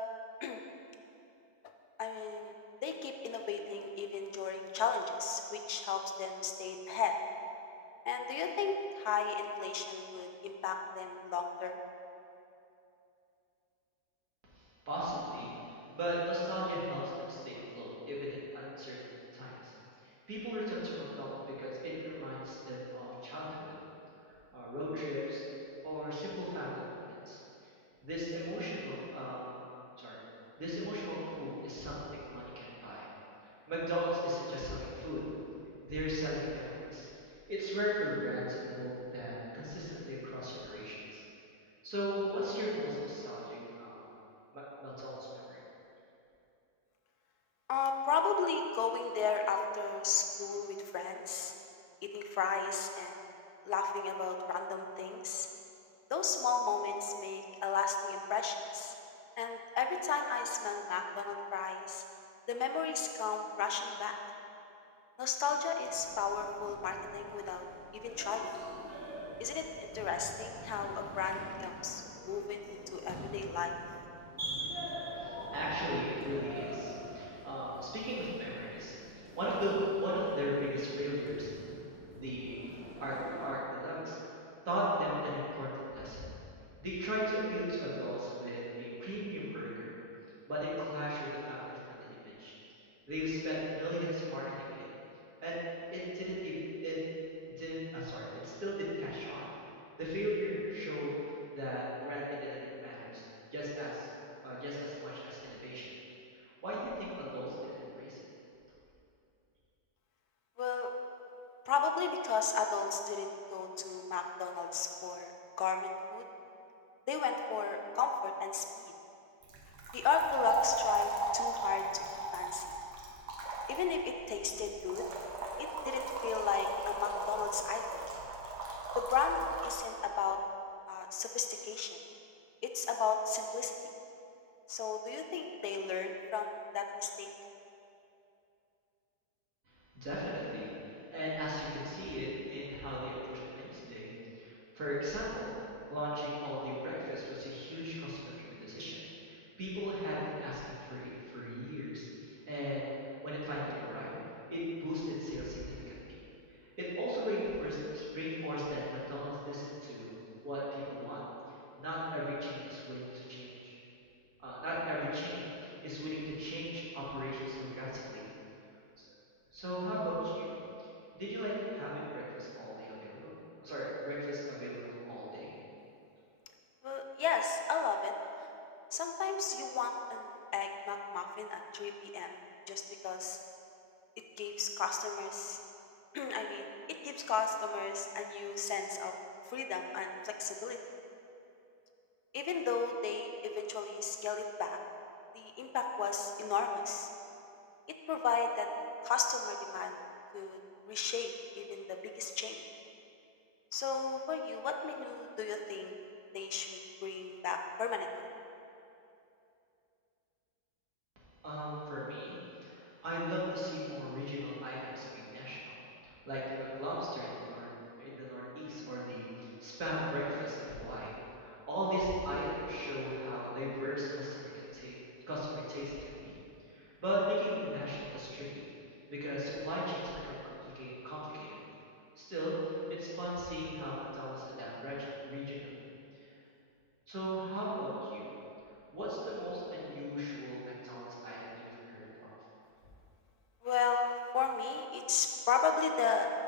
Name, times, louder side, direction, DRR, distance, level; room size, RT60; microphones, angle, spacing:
voice 1, 2.0-2.5 2.8-7.1 8.1-11.8 47.7-51.5 52.1-53.2 53.7-55.5 56.1-58.9 59.4-62.0 62.5-64.1 65.2-67.7 67.9-68.5 69.4-73.7 110.6-110.9 111.7-115.3 115.6-116.2 117.1-118.7 119.9-122.0 122.3-122.7 123.7-125.0 125.6-128.0 129.0-130.4 130.9-132.0 132.6-133.7 134.7-137.3 176.8-178.1 178.4-178.5 178.9-182.4 182.7-183.4 184.4-185.6 186.1-186.7 187.0-189.1 189.5-190.8 192.3-194.8 195.3-197.1 198.1-198.7 199.0-200.0 200.3-200.6 200.9-201.3 201.6-202.6 203.7-205.9 206.3-208.1 243.6-246.3, left 6 dB, 75° left, 5 dB, 1.0 m, -34 dB
voice 2, 14.5-19.0 19.3-19.7 20.0-23.8 24.5-25.4 25.8-27.7 28.0-29.7 30.0-30.2 30.6-33.1 33.4-35.2 35.8-37.1 37.5-41.2 41.8-44.1 44.5-45.6 75.1-81.5 82.1-82.6 83.0-84.4 84.7-86.2 86.8-89.9 90.5-92.5 93.1-94.8 95.4-95.6 95.9-97.0 97.5-99.5 100.0-101.1 101.5-103.2 103.5-104.1 104.4-106.0 106.3-108.3 139.7-145.5 145.9-152.9 153.2-154.1 154.5-156.2 156.5-160.1 160.4-161.2 161.8-163.7 164.4-168.2 169.0-169.1 169.5-170.5 170.8-173.3 173.6-175.5 211.4-215.8 216.0-217.7 218.0-224.9 225.3-226.4 226.7-228.6 229.1-231.6 232.2-235.8 236.1-236.3 237.1-238.3 238.9-242.3, equal, 65° right, -7 dB, 2.3 m, -38 dB
sound 1, 65.8-83.5, equal, 10° right, 1.0 m, -45 dB
sound 2, 119.4-129.7, right 2 dB, 85° right, 1.4 m, -37 dB
6.5 x 5.5 x 5.3 m, 2.7 s
omnidirectional pair, 1.8 m